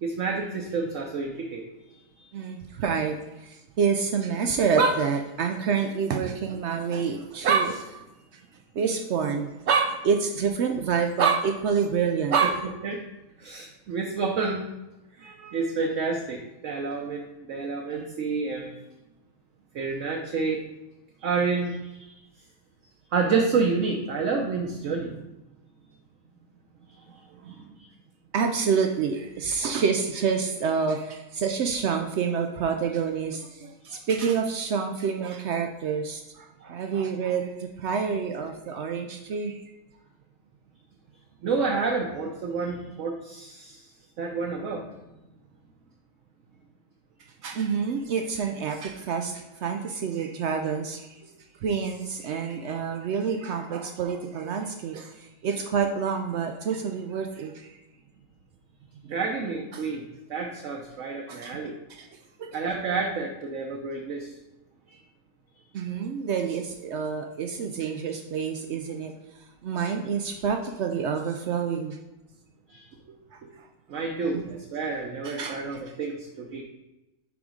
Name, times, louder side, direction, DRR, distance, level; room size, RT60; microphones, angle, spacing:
voice 1, 0.0-2.3 12.4-12.5 12.8-13.0 13.4-14.7 15.2-18.7 19.7-20.6 21.2-22.2 23.1-25.2 27.0-27.9 41.4-43.9 44.2-44.8 59.0-61.7 62.5-64.3 64.9-65.0 72.7-72.8 73.9-76.6, right 4 dB, 60° right, 1 dB, 1.0 m, -29 dB
voice 2, 2.3-8.0 8.8-12.6 28.3-39.6 47.4-51.2 51.6-57.8 59.7-59.8 61.3-61.6 61.9-62.6 65.7-69.1 69.6-72.0 73.3-73.4 74.3-74.5 75.2-75.6, right 6 dB, 85° right, 4 dB, 0.6 m, -27 dB
7.0 x 3.6 x 5.0 m, 1.0 s
omnidirectional pair, 1.8 m